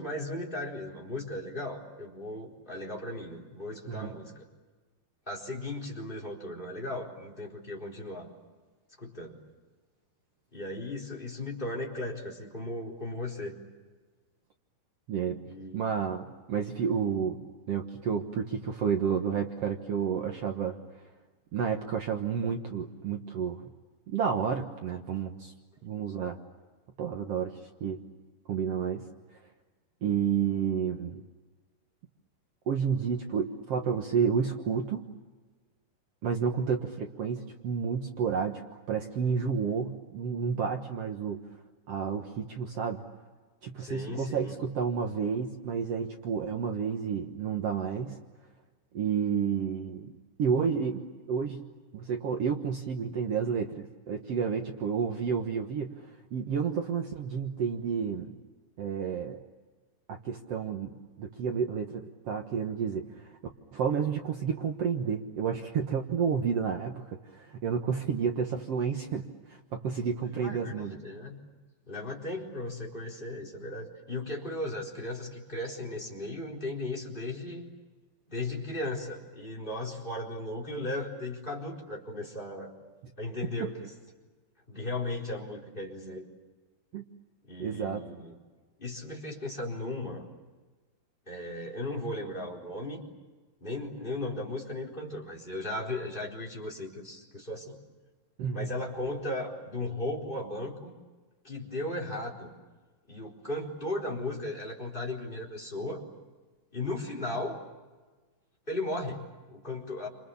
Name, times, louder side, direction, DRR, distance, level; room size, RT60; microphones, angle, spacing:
voice 1, 0.0-4.5 5.3-8.3 9.0-9.4 10.5-13.6 15.5-16.0 43.8-44.5 70.2-71.4 71.9-77.7 78.3-82.7 83.2-83.9 84.7-86.3 87.4-88.3 88.8-90.2 91.3-93.0 93.6-97.8 98.5-100.9 101.4-102.5 103.1-106.0 106.7-107.6 108.7-110.1, left 1 dB, 10° left, 2 dB, 3.8 m, -36 dB
voice 2, 15.7-20.8 21.5-23.7 24.1-25.5 25.8-26.4 27.0-28.0 28.5-29.0 30.0-31.2 32.7-35.1 36.2-41.4 41.9-43.0 43.6-48.2 48.9-50.1 50.4-51.6 51.9-55.9 56.3-58.3 58.8-59.4 60.1-63.0 63.7-70.9 86.9-87.0 87.6-88.1 98.4-98.7, right 6 dB, 80° right, 4 dB, 1.3 m, -30 dB
30.0 x 27.5 x 7.2 m, 1.3 s
omnidirectional pair, 4.9 m